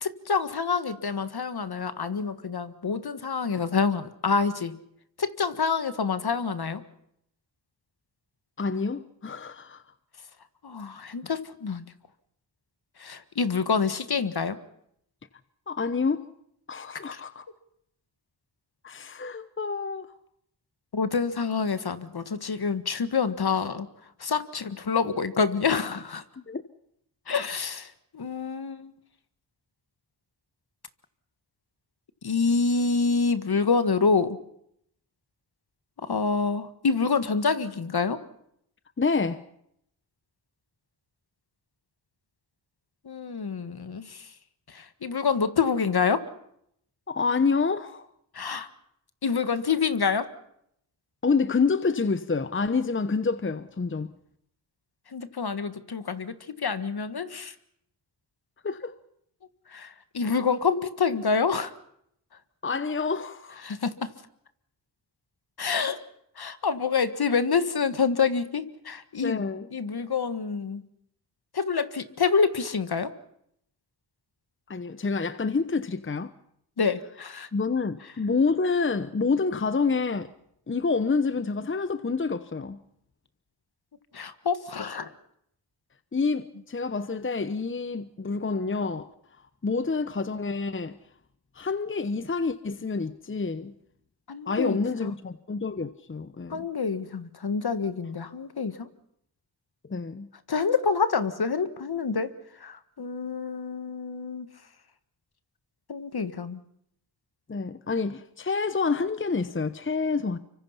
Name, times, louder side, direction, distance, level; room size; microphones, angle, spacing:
voice 1, 0.0-4.8 5.2-6.8 10.6-11.8 13.0-14.6 17.1-17.2 20.9-23.9 24.2-26.2 27.3-28.9 32.2-34.4 36.0-38.2 43.0-44.3 44.7-46.2 48.3-48.7 49.2-50.3 55.1-57.5 59.7-61.7 63.6-64.1 65.6-66.0 66.4-69.4 69.7-70.8 71.5-73.1 76.8-77.5 84.1-85.1 94.3-95.1 96.5-98.9 100.5-102.3 102.6-104.5 105.9-106.6, left 5 dB, 55° left, 1.6 m, -27 dB
voice 2, 8.6-9.8 15.7-16.3 16.7-17.4 18.8-20.1 26.4-26.6 27.3-27.4 39.0-39.4 47.1-48.1 51.2-54.1 58.6-59.0 62.6-63.6 69.2-69.7 74.7-76.3 77.5-80.3 80.7-82.8 86.1-89.1 89.6-91.0 91.5-93.7 94.5-96.6 99.9-100.3 107.5-110.4, left 4 dB, 25° left, 1.0 m, -28 dB
24.5 x 24.5 x 5.8 m
cardioid pair, 45°, 46 cm